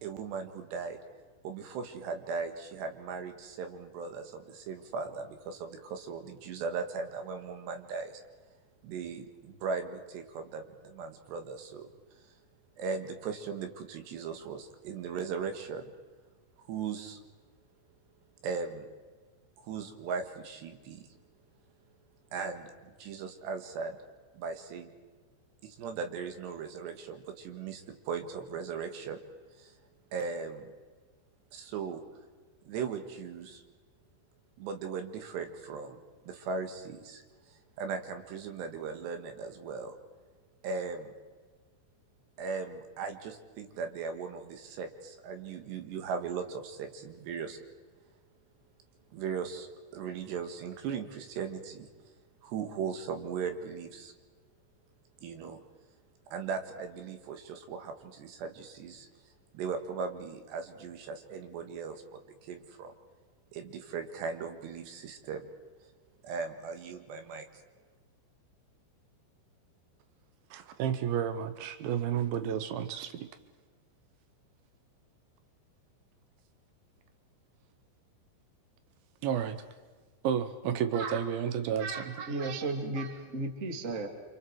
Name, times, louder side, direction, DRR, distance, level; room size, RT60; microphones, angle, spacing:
voice 1, 0.0-1.0 1.4-8.2 8.8-12.2 12.8-15.8 16.6-17.2 18.4-18.9 19.6-21.1 22.3-24.0 24.3-24.9 25.6-29.2 29.6-29.8 30.1-30.7 31.5-32.0 32.7-33.6 34.6-40.0 40.6-41.1 42.4-47.6 49.1-51.9 52.4-54.1 55.2-55.6 56.3-59.1 59.5-62.9 63.5-65.5 66.2-67.5, right 5 dB, 70° right, 6 dB, 3.5 m, -38 dB
voice 2, 70.5-73.3 79.2-79.6 80.2-82.1, right 9 dB, 90° right, 11 dB, 2.0 m, -31 dB
voice 3, 81.8-84.1, right 3 dB, 35° right, 3 dB, 1.2 m, -35 dB
29.0 x 26.5 x 4.7 m, 1.4 s
omnidirectional pair, 5.5 m